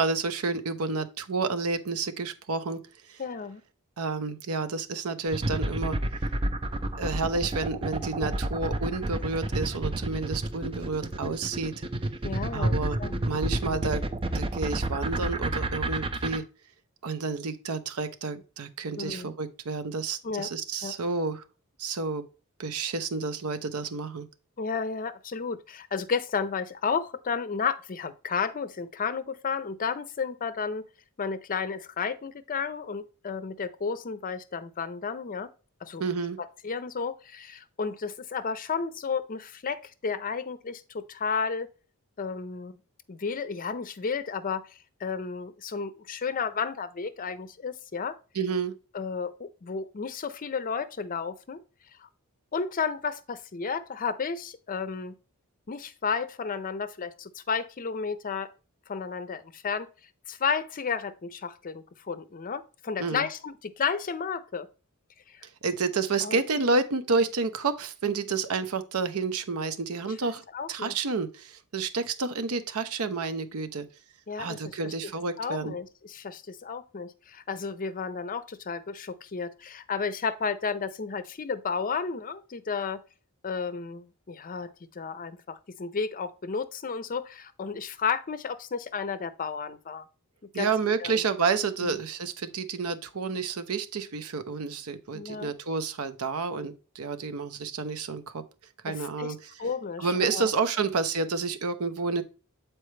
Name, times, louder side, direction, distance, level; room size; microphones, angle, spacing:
voice 1, 0.0-2.8 3.1-3.2 4.0-6.0 6.9-11.8 12.5-13.0 13.3-14.0 14.3-16.4 17.0-21.4 21.8-22.2 22.6-24.3 36.0-36.4 48.3-48.7 63.0-63.2 65.6-73.9 74.4-75.7 90.5-98.4 98.8-99.5 100.0-102.2, right 4 dB, 80° right, 0.7 m, -30 dB
voice 2, 3.2-3.6 12.2-13.2 19.0-19.3 20.2-20.5 20.8-21.0 24.6-30.8 31.2-35.5 35.8-36.0 36.6-41.7 42.2-42.8 43.1-48.2 48.9-51.6 52.0-52.1 52.5-55.1 55.7-58.5 58.9-59.9 60.3-64.7 65.3-65.5 66.2-66.4 70.5-71.0 74.3-75.1 75.4-83.0 83.4-90.1 90.5-90.7 91.0-91.2 91.8-92.0 95.1-95.5 98.9-100.5 100.8-100.9, left 5 dB, 40° left, 0.5 m, -32 dB
sound 1, 5.3-16.4, right 2 dB, 25° right, 0.5 m, -29 dB
7.6 x 4.5 x 3.2 m
head